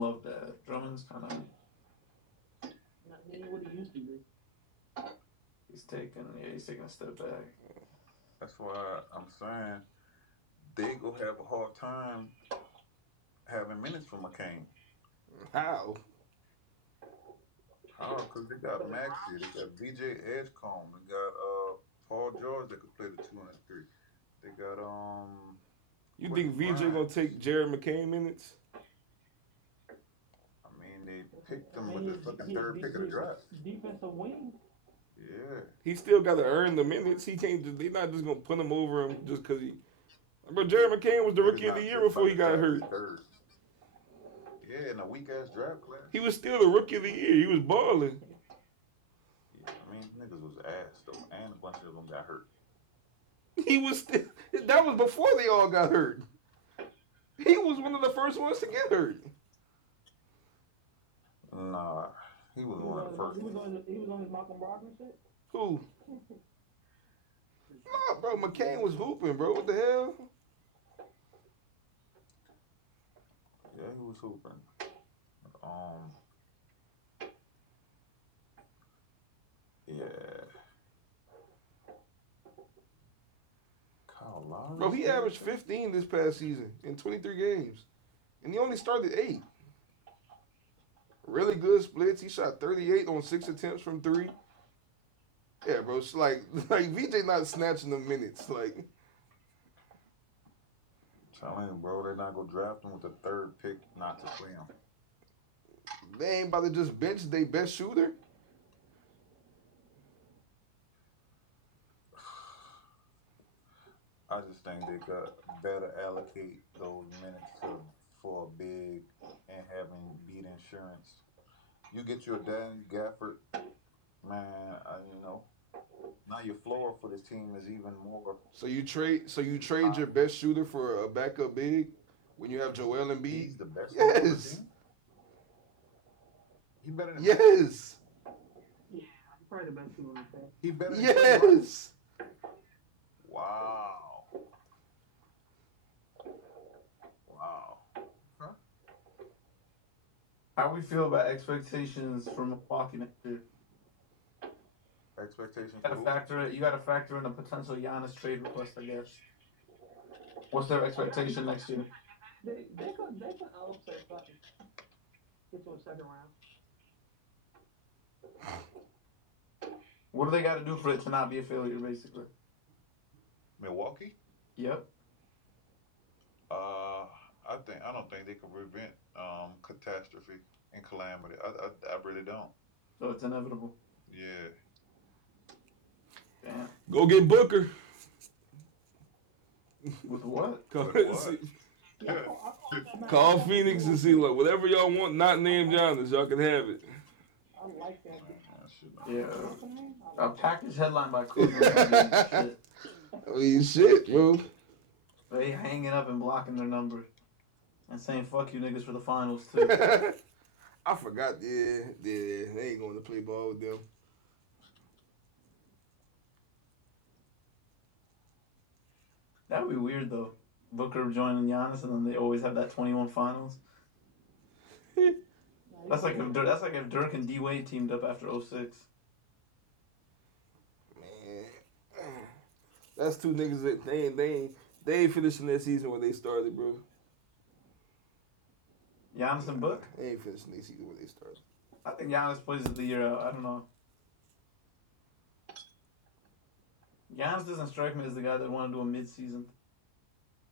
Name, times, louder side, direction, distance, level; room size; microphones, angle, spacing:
voice 1, 0.0-1.4 5.7-7.5 150.6-153.4 156.0-159.2 160.5-161.8 170.1-172.3 174.6-174.8 183.0-183.7 186.4-186.7 190.1-190.6 199.1-199.5 200.2-202.1 202.4-202.5 205.3-207.1 207.9-209.7 219.5-220.3 220.7-223.5 225.9-228.8 239.1-239.8 241.8-243.6 247.1-249.5, left 5 dB, 75° left, 1.5 m, -33 dB
voice 2, 1.3-2.0 2.6-4.2 5.0-5.2 8.7-8.8 10.8-11.0 12.4-12.8 13.8-14.0 14.8-14.9 17.0-17.4 17.8-18.3 18.8-19.6 22.3-22.4 23.2-23.3 24.5-24.6 28.7-28.9 29.9-30.0 30.8-30.9 31.3-34.6 34.9-35.0 36.0-37.3 37.6-37.8 39.0-39.3 41.2-41.5 42.8-43.0 43.6-45.0 45.3-45.9 46.8-47.2 47.6-47.7 48.3-48.7 49.6-49.9 51.1-51.4 51.7-51.9 56.8-57.0 57.8-57.9 62.8-65.1 65.8-66.4 66.9-67.0 67.7-68.0 68.3-69.0 69.5-69.8 70.9-71.1 73.6-73.8 74.8-75.0 76.1-76.2 77.2-77.4 80.0-80.1 81.3-81.5 81.8-82.0 82.4-82.7 89.1-89.5 90.1-90.4 92.7-92.8 93.3-93.6 94.1-94.7 95.6-95.9 97.2-97.7 98.1-98.8 101.1-101.4 104.0-104.8 105.9-106.1 107.1-108.3 108.5-110.4 114.8-115.1 115.5-115.6 116.2-116.3 116.7-117.8 119.2-119.4 120.1-120.2 121.8-122.0 122.3-122.5 123.5-123.7 125.7-126.1 127.6-128.0 128.8-129.8 130.4-132.1 135.1-136.9 138.1-140.5 141.0-141.6 142.2-142.8 143.6-143.8 144.3-144.6 146.2-147.1 147.9-148.1 148.9-149.3 152.3-152.9 153.5-153.6 154.4-154.7 158.4-160.5 160.9-164.7 165.5-166.3 166.8-166.9 167.5-167.6 168.2-168.9 169.6-170.0 184.9-186.2 186.5-186.9 190.4-190.5 191.1-191.3 191.8-194.5 195.5-195.8 197.1-198.6 198.9-200.5 203.1-203.4 203.8-204.2 214.6-214.7 215.7-215.8 224.0-225.0 225.6-226.3 233.4-233.5 234.8-234.9 236.7-237.0 237.5-237.7 238.7-239.2 240.3-240.7 241.7-241.8 245.5-245.8, right 5 dB, 70° right, 1.3 m, -46 dB
voice 3, 8.4-9.8 10.8-12.3 13.5-14.7 17.9-21.8 22.1-22.7 23.0-23.8 24.4-25.6 26.2-27.1 30.6-33.4 35.2-35.7 41.4-43.2 44.6-46.1 49.5-52.4 58.6-58.9 61.5-63.3 73.7-74.6 75.6-76.1 79.9-80.7 84.1-85.6 86.4-86.5 101.3-104.6 112.1-112.9 113.7-114.0 114.3-117.8 118.2-119.0 119.5-121.2 121.5-121.7 121.9-123.3 124.2-125.5 126.3-128.4 129.6-130.1 133.3-134.6 136.8-137.6 140.6-141.6 143.3-144.2 147.3-147.9 148.4-148.6 155.2-156.1 158.2-158.3 163.9-164.0 166.4-166.6 173.6-174.1 176.5-180.4 180.7-182.5 184.1-184.6 190.8-191.4 192.1-192.3 192.7-192.8 198.1-199.4 202.8-203.0 214.6-214.7, left 3 dB, 30° left, 0.7 m, -40 dB
voice 4, 15.3-16.0 26.2-28.3 35.9-39.7 40.5-42.8 46.1-48.2 53.6-56.2 57.4-59.2 65.5-65.8 67.9-70.1 84.8-87.7 88.4-89.4 91.3-94.3 95.7-98.7 106.2-108.1 128.6-131.9 132.4-133.5 133.9-134.5 137.2-137.7 140.9-141.6 168.4-168.6 186.9-187.9 189.8-190.0 190.7-191.4 193.1-197.0 201.4-202.5 202.8-204.4 209.6-210.2 210.9-213.8 225.0-225.2 231.0-231.6 231.9-232.3 233.0-234.5 234.9-236.8 240.0-241.3, right 7 dB, 50° right, 0.7 m, -27 dB
6.3 x 2.2 x 3.4 m
omnidirectional pair, 1.7 m